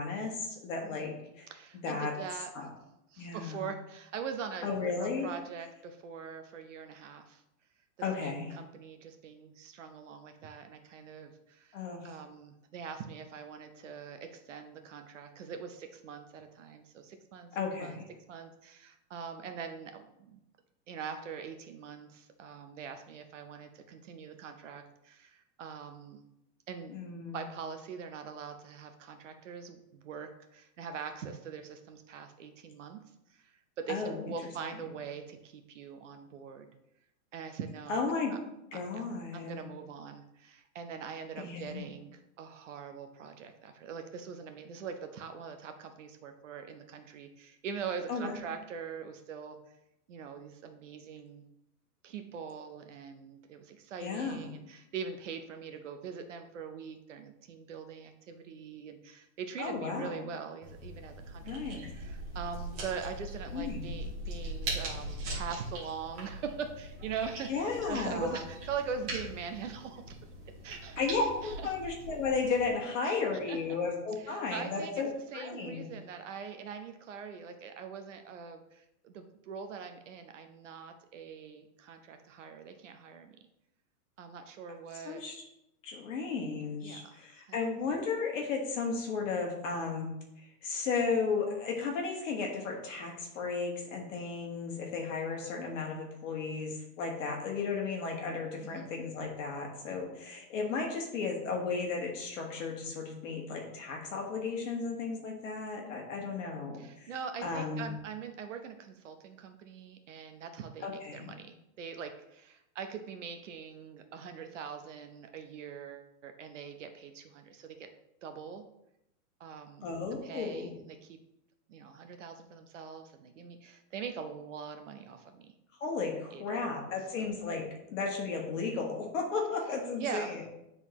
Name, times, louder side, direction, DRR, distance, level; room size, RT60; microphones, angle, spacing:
voice 1, 0.0-1.5 1.8-2.1 2.5-2.7 3.2-3.7 4.6-5.3 8.0-8.5 11.7-12.0 17.5-18.1 26.9-27.5 33.9-34.2 37.9-38.3 38.7-39.6 41.4-41.8 48.1-48.4 54.0-54.5 59.6-60.2 61.4-61.9 63.5-63.8 67.5-68.4 71.0-71.3 71.6-75.8 85.0-85.3 85.8-90.1 90.6-107.1 107.4-107.9 110.8-111.3 119.8-120.7 125.8-127.6 127.9-130.4, left 4 dB, 55° left, 1 dB, 1.6 m, -34 dB
voice 2, 1.5-2.5 3.1-4.7 5.0-7.4 8.0-17.5 17.8-18.0 18.3-20.4 20.9-26.2 26.7-26.9 27.3-33.0 33.3-33.4 33.8-36.7 37.3-38.0 38.3-38.4 38.7-39.0 39.3-49.6 50.1-51.4 52.0-70.2 70.6-71.1 71.4-71.5 73.0-73.2 73.5-73.6 74.2-83.4 84.2-85.2 86.8-87.8 98.6-98.9 106.7-117.9 118.2-118.6 119.4-119.9 120.2-121.2 121.7-125.5 126.3-127.3 130.0-130.5, right 6 dB, 50° right, 7 dB, 0.6 m, -43 dB
sound 1, 60.6-72.7, right 1 dB, 25° right, 1.3 m, -41 dB
9.2 x 4.0 x 3.0 m, 0.85 s
supercardioid pair, 175°, 46 cm